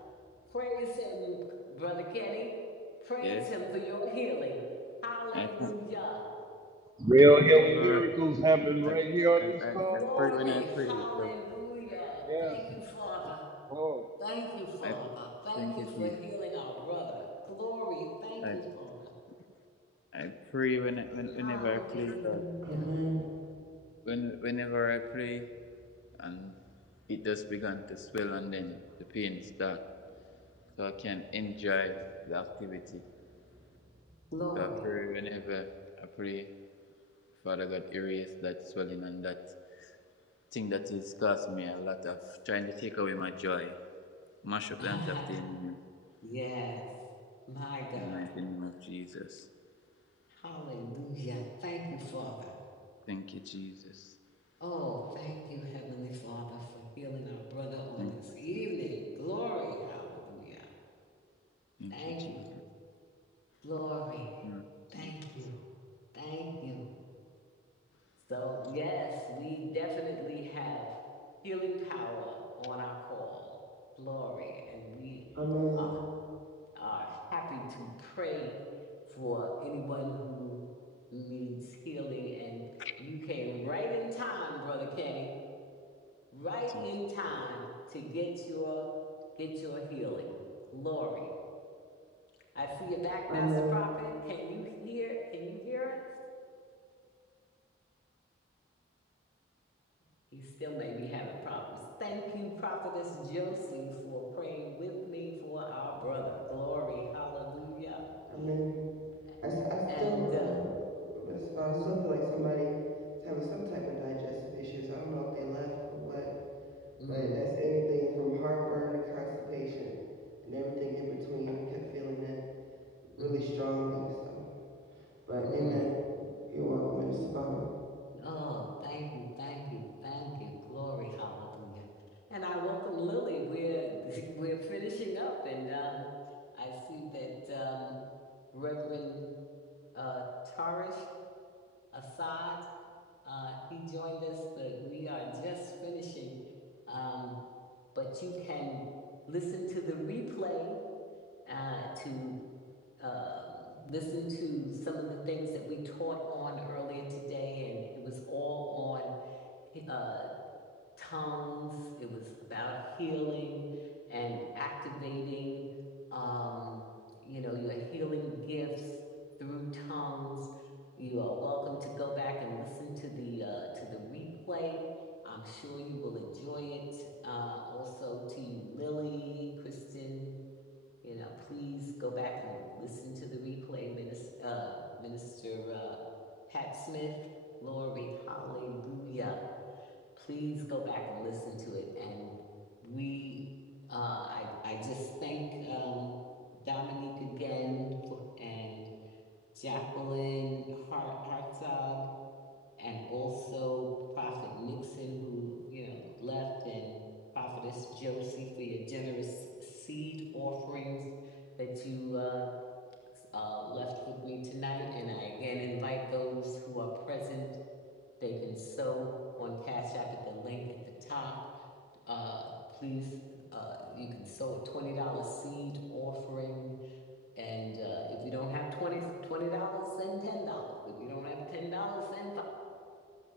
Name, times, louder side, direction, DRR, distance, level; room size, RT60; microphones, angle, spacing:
voice 1, 0.5-1.4 1.6-2.6 3.0-4.7 5.0-6.3 9.9-13.5 14.2-19.1 21.4-22.9 34.3-34.8 44.8-45.4 46.2-46.9 47.5-48.2 50.3-52.5 54.6-60.7 61.9-62.4 63.6-64.5 64.9-65.6 66.1-66.9 68.3-71.0 71.4-73.6 73.9-75.2 75.8-76.0 76.7-78.6 79.1-80.7 81.1-82.6 83.0-85.3 86.3-88.9 89.4-90.4 90.7-91.3 92.5-96.1 100.3-108.1 109.3-109.4 109.9-110.5 111.6-112.0 117.0-117.4 123.2-123.5 125.4-125.9 128.1-131.9 132.3-136.1 136.5-138.0 138.5-139.3 139.9-141.1 141.9-142.6 143.2-146.4 146.9-147.3 147.9-148.8 149.3-150.8 151.5-152.4 153.0-159.4 159.7-160.3 161.0-165.7 166.1-166.9 167.2-168.9 169.4-170.7 171.0-174.8 175.2-180.4 181.0-186.0 186.5-187.2 187.6-189.5 190.2-192.3 192.8-193.4 193.9-196.1 196.6-198.9 199.6-202.1 202.8-207.0 207.3-212.5 213.3-217.5 218.2-220.6 221.0-221.4 222.1-227.0 227.4-232.4, equal, 55° left, 1 dB, 2.6 m, -38 dB
voice 2, 5.3-5.7 7.4-8.0 8.8-9.0 9.4-11.3 14.8-14.9 15.6-16.1 18.4-18.6 20.1-22.4 24.1-25.5 26.2-26.6 27.1-28.8 29.1-29.8 30.8-33.0 34.6-35.7 36.0-36.5 37.4-39.4 39.8-39.9 40.5-43.8 44.4-45.8 47.9-49.5 53.1-54.1 58.0-58.1 61.8-62.6 64.4-64.6 64.9-65.1 78.4-78.5 82.8-82.9 86.7-86.9 87.3-87.4, left 4 dB, 80° left, 12 dB, 0.7 m, -36 dB
voice 3, 7.0-10.3 12.3-12.5 13.7-14.0, right 1 dB, 20° right, 8 dB, 0.5 m, -24 dB
voice 4, 22.6-23.3 75.3-75.9 93.3-93.8 108.3-108.8 109.1-110.7 111.1-116.3 117.1-120.0 120.4-122.4 123.2-124.5 124.9-126.0 126.5-127.7, right 1 dB, 70° right, -3 dB, 5.6 m, -34 dB
14.5 x 13.0 x 7.6 m, 2.3 s
head